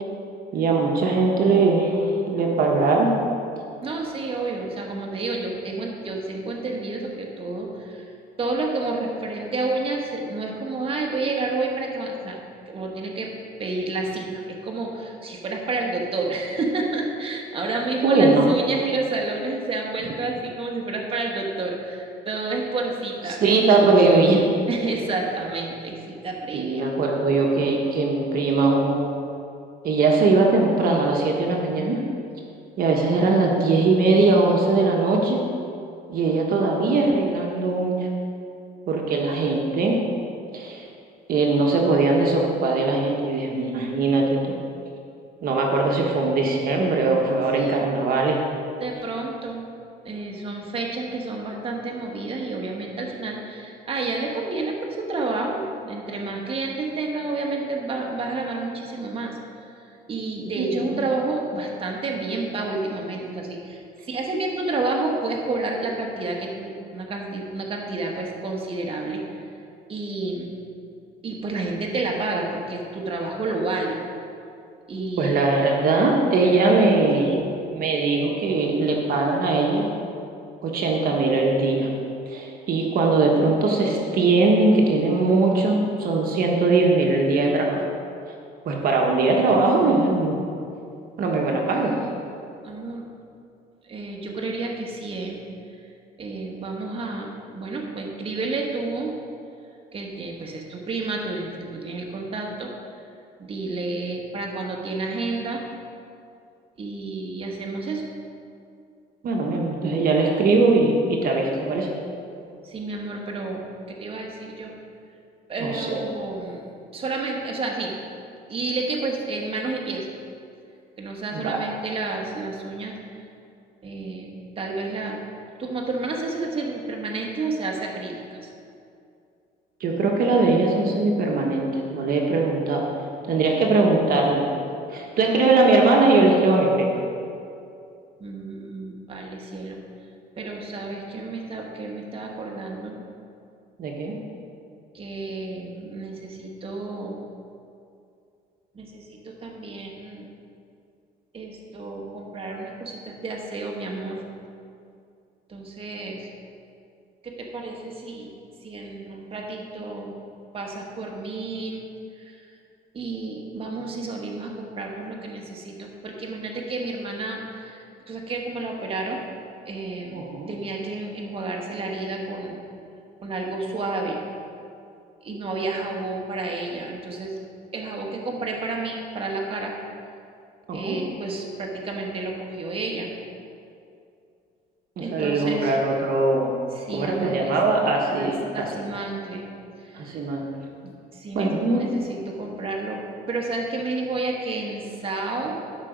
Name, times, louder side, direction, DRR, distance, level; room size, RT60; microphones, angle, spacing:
voice 1, 0.5-3.1 18.0-18.5 23.4-24.4 26.5-29.0 29.8-32.0 32.8-35.4 36.1-38.1 38.9-40.0 40.5-40.9 41.3-44.5 45.4-48.4 60.6-60.9 75.2-77.3 77.7-79.9 80.6-81.9 82.3-87.8 88.7-90.4 91.2-92.1 109.2-111.9 115.6-116.1 121.3-121.6 129.8-132.8 133.3-134.4 134.9-136.9 143.8-144.1 170.1-170.5 180.7-181.0 185.0-186.5 186.9-188.6 189.9-190.5 191.3-191.8, right 3 dB, 60° right, 0 dB, 1.2 m, -20 dB
voice 2, 3.8-12.4 12.7-13.3 13.6-23.5 24.7-26.8 47.5-47.9 48.8-49.6 50.0-69.4 69.9-70.5 71.2-74.0 74.9-75.5 77.1-77.5 92.6-93.1 93.8-95.4 96.2-99.1 99.9-102.7 103.4-105.6 106.8-108.1 112.6-113.6 113.9-114.7 115.5-116.6 116.9-118.0 118.5-120.1 121.0-123.0 123.8-125.2 125.6-128.5 138.2-139.8 140.4-143.0 144.9-147.2 148.7-150.3 151.3-154.2 155.5-156.3 157.2-158.3 158.6-160.1 160.5-161.8 162.2-162.5 162.9-169.2 169.6-172.6 173.2-174.2 175.2-177.4 177.7-179.8 180.7-183.1 185.0-185.8 186.7-187.6 188.0-189.5 189.8-190.1 191.1-193.0 193.3-195.6, right 3 dB, 35° right, 0 dB, 1.4 m, -30 dB
12.0 x 5.7 x 5.1 m, 2.5 s
cardioid pair, 110°, 17 cm